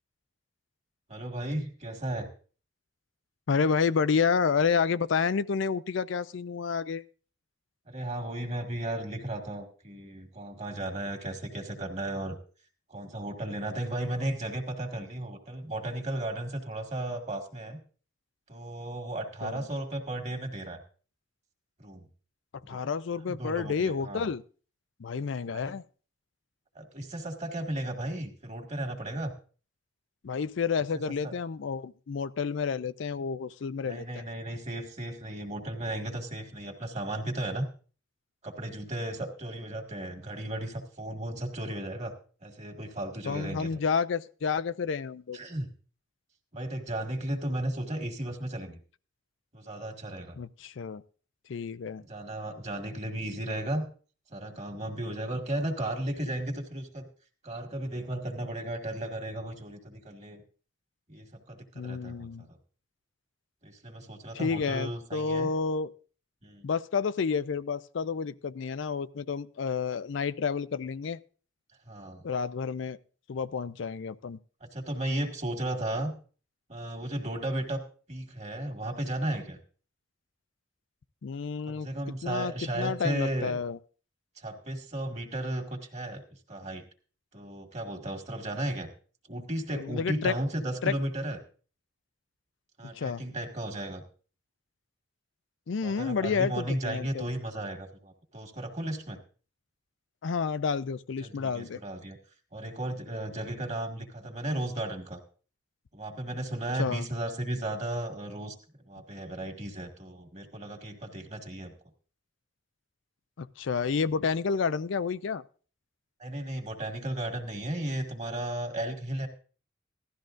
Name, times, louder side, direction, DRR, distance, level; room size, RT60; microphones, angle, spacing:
voice 1, 1.1-2.3 7.9-12.4 12.9-17.8 18.5-20.8 21.8-22.1 22.7-22.8 23.4-24.3 25.5-25.7 26.8-29.3 31.2-31.3 33.8-37.7 38.4-42.1 42.4-43.7 45.3-45.7 46.5-48.8 49.5-50.4 52.0-53.8 54.3-57.1 57.4-60.4 61.1-62.6 63.6-65.5 66.4-66.7 71.9-72.2 74.7-76.2 76.7-77.8 78.1-79.6 81.7-83.6 84.4-86.8 87.3-88.9 89.3-91.4 92.8-94.0 95.8-99.2 101.2-102.2 102.5-105.2 105.9-108.6 108.8-111.7 116.2-119.3, right 1 dB, 35° right, 5 dB, 1.8 m, -35 dB
voice 2, 3.5-7.0 19.4-19.6 22.7-24.4 25.0-25.8 30.2-34.2 43.3-45.4 50.4-51.0 51.5-52.0 61.8-62.5 64.3-65.9 66.6-71.2 72.2-73.0 73.3-74.4 81.2-83.8 89.7-90.3 90.8-90.9 92.9-93.2 95.7-97.3 100.2-101.8 106.8-107.0 113.4-115.4, left 5 dB, 70° left, 14 dB, 0.4 m, -30 dB
16.5 x 13.0 x 2.5 m, 0.39 s
head